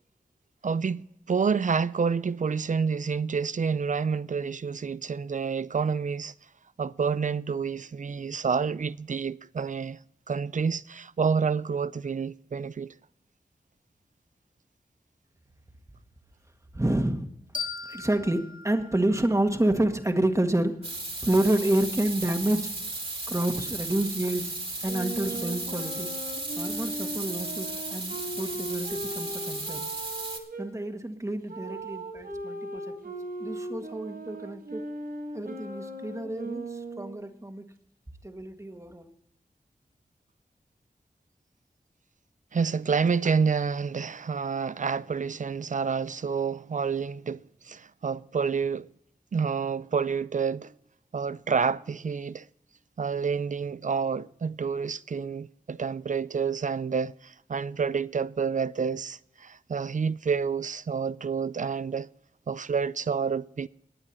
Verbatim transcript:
Uh, with poor air quality, pollution isn't just an environmental issue, it's an the economy's a burden too. If we solve it, the uh, country's overall growth will benefit. Exactly, and pollution also affects agriculture. Polluted air can damage crops, reduce yields, and alter soil quality. Farmers suffer losses, and food security becomes a concern. When the air isn't clean, it directly impacts multiple sectors. This shows how interconnected everything is. Cleaner air means stronger economic stability overall. Yes, uh, climate change and uh, air pollutions are also all linked. Uh, pollu- uh, polluted or trap heat, uh, lending or to risking temperatures and uh, unpredictable weathers, uh, heat waves or drought and uh, floods are big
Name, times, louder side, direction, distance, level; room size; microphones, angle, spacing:
voice 1, 0.6-6.3 6.8-10.0 10.3-12.9 42.5-48.9 49.3-50.7 51.1-52.5 53.0-62.1 62.5-63.7, right 5 dB, 55° right, 0.4 m, -28 dB
voice 2, 16.7-17.3 17.9-20.9 21.2-22.7 23.3-24.5 24.8-26.1 26.6-29.8 30.6-33.1 33.4-34.9 35.3-37.6 38.2-39.1, right 1 dB, 20° right, 1.7 m, -28 dB
sound 1, 17.5-20.3, left 5 dB, 55° left, 2.3 m, -40 dB
sound 2, 20.8-30.4, right 2 dB, 35° right, 2.3 m, -35 dB
Wind instrument woodwind instrument, 24.8-30.7 31.5-37.2, right 1 dB, 85° right, 4.3 m, -38 dB
19.5 x 8.7 x 4.3 m
wide cardioid pair, 60°, 16 cm